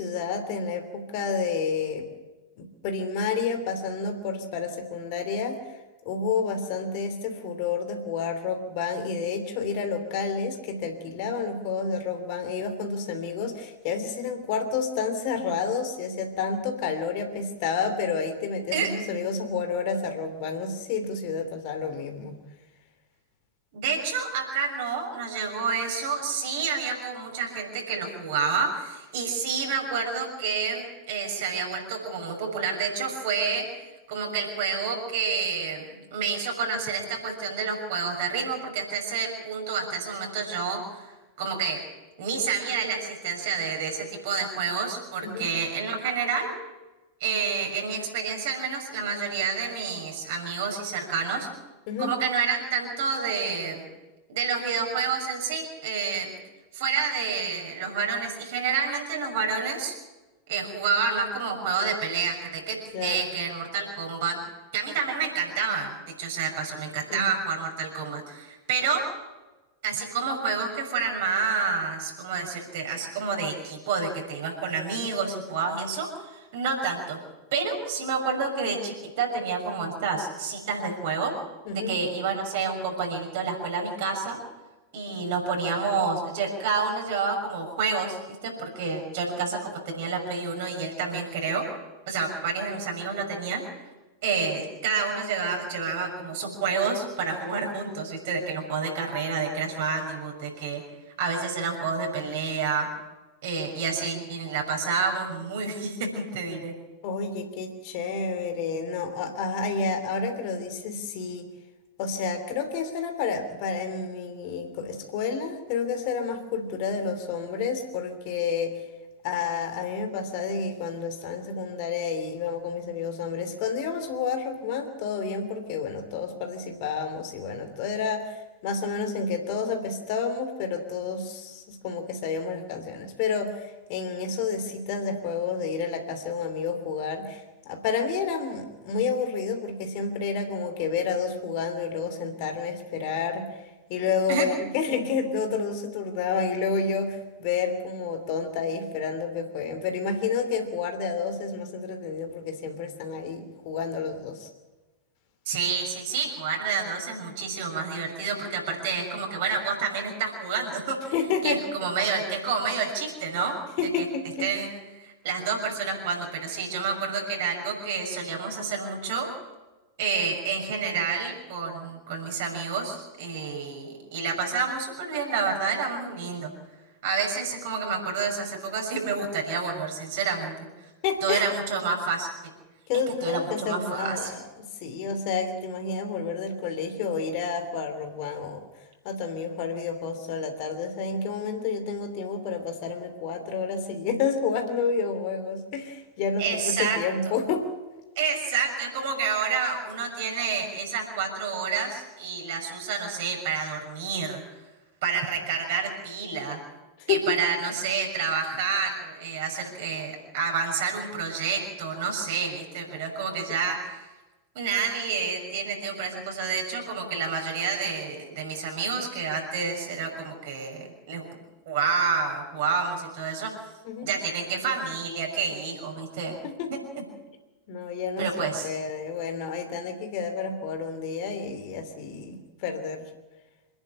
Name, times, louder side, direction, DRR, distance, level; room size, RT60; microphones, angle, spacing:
voice 1, 0.0-2.1 2.6-5.8 6.0-22.3 45.2-45.5 51.9-52.1 62.9-63.3 67.1-67.3 81.7-82.0 107.0-111.5 112.0-118.8 119.2-143.5 143.9-154.5 161.1-161.6 163.8-164.5 181.0-181.5 182.9-188.6 189.0-197.7 207.0-207.4 223.8-224.1 226.4-226.7 227.7-233.1, left 5 dB, 45° left, 6 dB, 3.1 m, -30 dB
voice 2, 23.7-33.7 34.1-41.1 41.4-41.8 42.2-46.5 47.2-51.5 52.0-53.8 54.3-56.4 56.7-59.9 60.5-64.4 64.7-69.1 69.8-77.2 77.5-81.3 81.7-84.4 84.9-91.6 92.1-93.6 94.2-100.8 101.2-102.9 103.4-106.7 144.3-144.5 155.5-161.1 161.4-163.6 164.0-164.1 164.4-164.7 165.0-169.3 170.0-176.5 177.0-180.6 181.2-182.5 183.2-184.3 196.4-197.0 197.2-197.3 198.2-204.4 205.0-206.6 207.1-214.1 214.5-221.3 221.7-223.5 224.0-226.4 226.7-227.0 228.2-228.7, right 5 dB, 55° right, 2 dB, 6.4 m, -29 dB
27.0 x 11.0 x 9.8 m, 1.1 s
figure-of-eight pair, 90°, 0 cm